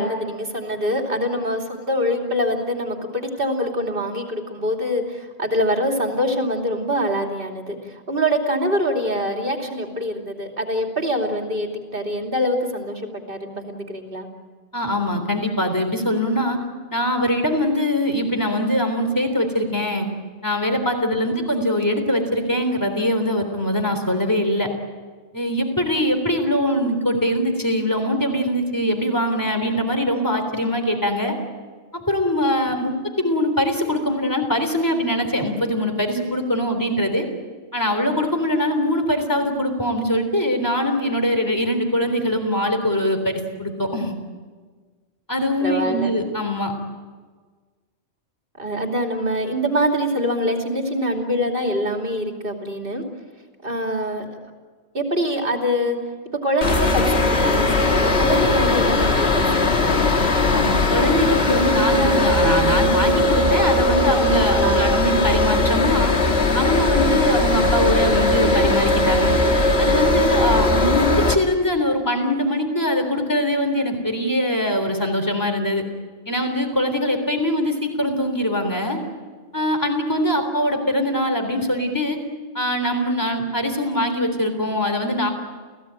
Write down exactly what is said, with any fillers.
நல்லது நீங்க சொன்னது. அதுவும் நம்ம சொந்த உழைப்புல வந்து நமக்கு பிடித்தவங்களுக்கு ஒண்ணு வாங்கி குடுக்கும்போது, அதுல வர்ற சந்தோஷம் வந்து ரொம்ப அலாதியானது. உங்களோட கணவருடைய ரியாக்ஷன் எப்படி இருந்தது? அத எப்படி அவர் வந்து ஏத்துக்கிட்டாரு? எந்த அளவுக்கு சந்தோஷப்பட்டாருன்னு பகிர்ந்துக்கிறீங்களா? ஆ ஆமா. கண்டிப்பா. அது எப்படி சொல்லணும்னா, நான் அவரிடம் வந்து இப்படி நான் வந்து அமௌண்ட் சேர்த்து வச்சிருக்கேன். நான் வேலை பார்த்ததுலேருந்து கொஞ்சம் எடுத்து வச்சிருக்கேங்கிறதையே வந்து அவருக்கு மொத நான் சொல்லவே இல்ல. "எ எப்பிட்ரி? எப்படி இவ்ளோ உன்கிட்ட இருந்துச்சு? இவ்ளோ அமௌண்ட் எப்படி இருந்துச்சு? எப்படி வாங்குன?" அப்படின்ற மாரி ரொம்ப ஆச்சரியமா கேட்டாங்க. அப்புறம் அ முப்பத்தி மூன்று பரிசு குடுக்க முடியலனாலும் பரிசுமே அப்படி நெனச்சேன். முப்பத்தி மூன்று பரிசு குடுக்கணும் அப்படின்றது. ஆனா அவ்ளோ குடுக்க முடியலனாலும் மூன்று பரிசாவது குடுப்போம் அப்படின்னு சொல்லிட்டு, நானும் என்னோட இரண்டு குழந்தைகளும் ஆளுக்கு ஒரு பரிசு குடுத்தோம். அதுவுமே பரவால்ல. வந்து ஆமா. அ அதான் நம்ம இந்த மாதிரி சொல்லுவாங்கல்ல, சின்ன சின்ன அன்பில தான் எல்லாமே இருக்கு அப்படின்னு. ஆ எப்படி அது இப்ப குழந்தைக்கு பரிசு குடுக்குறீங்கன்னு சொன்னீங்க. அவருக்கு வந்து என்ன மாதிரி பரிசு குடுத்தீங்க? குழந்தைகளுக்கு வந்து நான் தான் நான் நான் வாங்கி குடுத்தேன். அத வந்து அவங்க ஒரு அன்பின் பரிமாற்றமா, அவங்க வந்து அவங்க அப்பா கூட வந்து பரிமாறிக்கிட்டாங்க. அது வந்து அ முழிச்சிருந்து அந்த ஒரு பன்னிரண்டு மணிக்கு அத குடுக்குறதே வந்து எனக்கு பெரிய ஒரு சந்தோஷமா இருந்தது. ஏன்னா வந்து குழந்தைகள் எப்பயுமே வந்து சீக்கிரம் தூங்கிருவாங்க. அ அன்னைக்கு வந்து அப்பாவோட பிறந்த நாள் அப்படின்னு சொல்லிட்டு, அ நம்ம நான் பரிசும் வாங்கி வச்சிருக்கோம். அத வந்து நான்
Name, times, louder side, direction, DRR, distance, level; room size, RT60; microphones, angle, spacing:
voice 1, 0.0-14.3 45.6-46.1 48.6-53.0 53.6-54.5 54.9-56.0 56.2-59.5 59.8-60.1 64.6-65.0, equal, 50° right, 2 dB, 3.0 m, -24 dB
voice 2, 14.7-16.6 16.9-20.1 20.4-24.7 25.3-31.4 31.9-37.3 37.7-44.2 45.3-46.7 60.5-66.1 66.5-69.3 69.8-75.8 76.3-79.0 79.5-82.2 82.6-85.3, left 1 dB, 15° left, 6 dB, 3.6 m, -22 dB
sound 1, 56.6-71.3, left 2 dB, 60° left, 2.1 m, -19 dB
29.5 x 17.0 x 8.9 m, 1.5 s
omnidirectional pair, 1.2 m